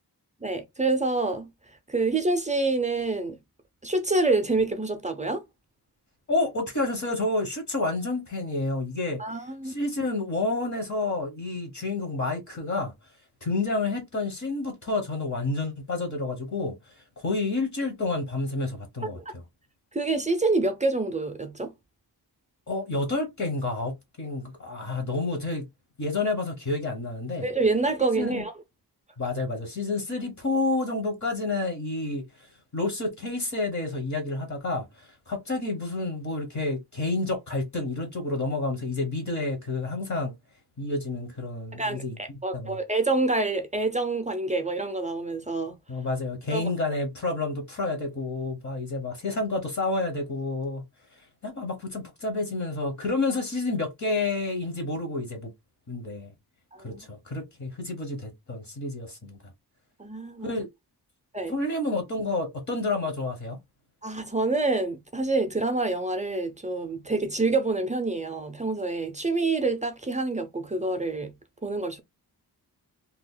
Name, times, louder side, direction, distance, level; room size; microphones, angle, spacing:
voice 1, 0.4-1.5 1.9-3.4 3.8-5.4 9.2-9.7 19.9-21.7 27.4-28.5 41.7-45.7 46.5-46.7 56.7-57.0 60.0-60.5 61.3-61.5 64.0-71.3 71.6-72.0, right 3 dB, 20° right, 0.5 m, -27 dB
voice 2, 6.3-9.2 9.6-12.9 13.4-16.7 17.2-19.4 22.7-25.7 26.0-27.5 28.2-28.4 29.2-32.2 32.7-40.3 40.8-42.2 42.5-42.8 45.9-50.8 51.4-55.5 55.9-56.3 56.8-59.4 60.4-60.7 61.5-63.6, left 2 dB, 45° left, 1.1 m, -29 dB
2.8 x 2.3 x 3.7 m
wide cardioid pair, 175°, 39 cm